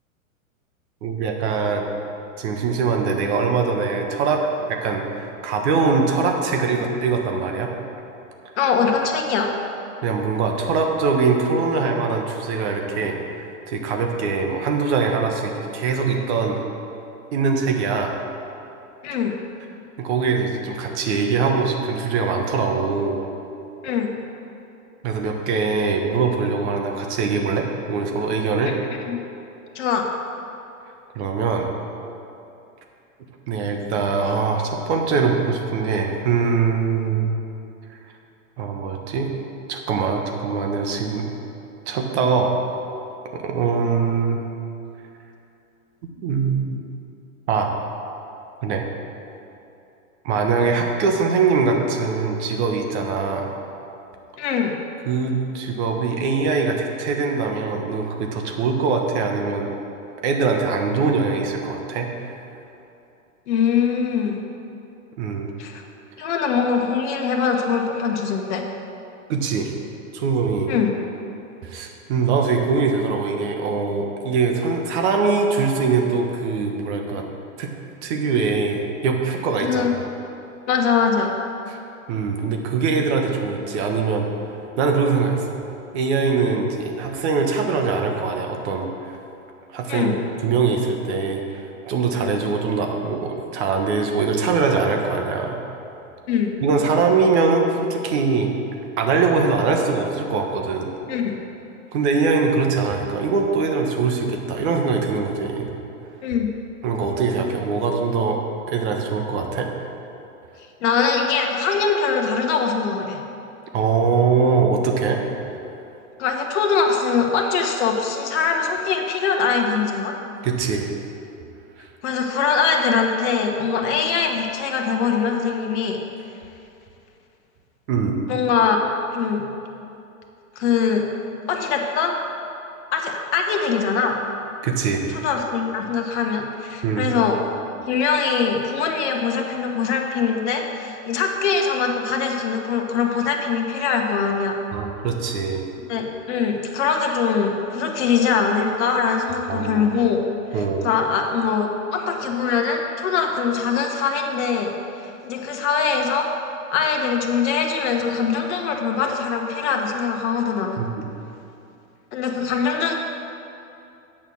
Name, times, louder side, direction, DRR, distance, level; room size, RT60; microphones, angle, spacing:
voice 1, 1.0-1.9 2.4-7.7 10.0-16.6 17.3-18.1 20.0-23.2 25.0-28.7 31.1-31.7 33.5-37.3 37.9-38.0 38.6-39.3 39.7-41.2 41.9-42.6 43.3-44.4 46.2-46.8 47.5-47.7 48.6-48.8 50.2-53.5 55.1-59.7 60.2-62.3 65.2-65.5 66.2-66.3 69.3-69.7 70.1-70.7 71.6-77.2 77.6-77.7 78.0-80.0 81.7-81.8 82.1-84.3 84.8-85.6 85.9-89.2 89.7-90.1 90.4-95.6 96.6-98.5 99.0-100.9 101.9-105.7 106.8-108.4 108.7-109.7 113.7-115.2 120.4-120.9 121.8-121.9 127.9-128.2 134.6-135.0 136.8-137.1 144.7-145.7 149.5-149.8 150.5-150.9 160.8-161.0, right 5 dB, 55° right, 2 dB, 1.4 m, -22 dB
voice 2, 8.6-9.5 19.0-19.4 23.8-24.2 28.7-28.8 29.0-29.2 29.7-30.1 54.4-54.7 63.5-64.4 65.6-65.8 66.2-68.6 70.7-71.0 79.6-80.0 80.7-81.3 89.9-90.2 96.3-96.6 101.1-101.4 106.2-106.5 110.8-113.2 116.2-120.2 122.0-126.0 128.3-128.8 129.1-129.5 130.5-131.1 131.5-132.2 132.9-134.2 135.1-137.4 137.9-144.6 145.9-150.2 150.5-156.3 156.7-160.8 162.1-162.9, left 6 dB, 55° left, 3 dB, 1.3 m, -22 dB
8.7 x 6.3 x 6.3 m, 2.7 s
hypercardioid pair, 110°, 40 cm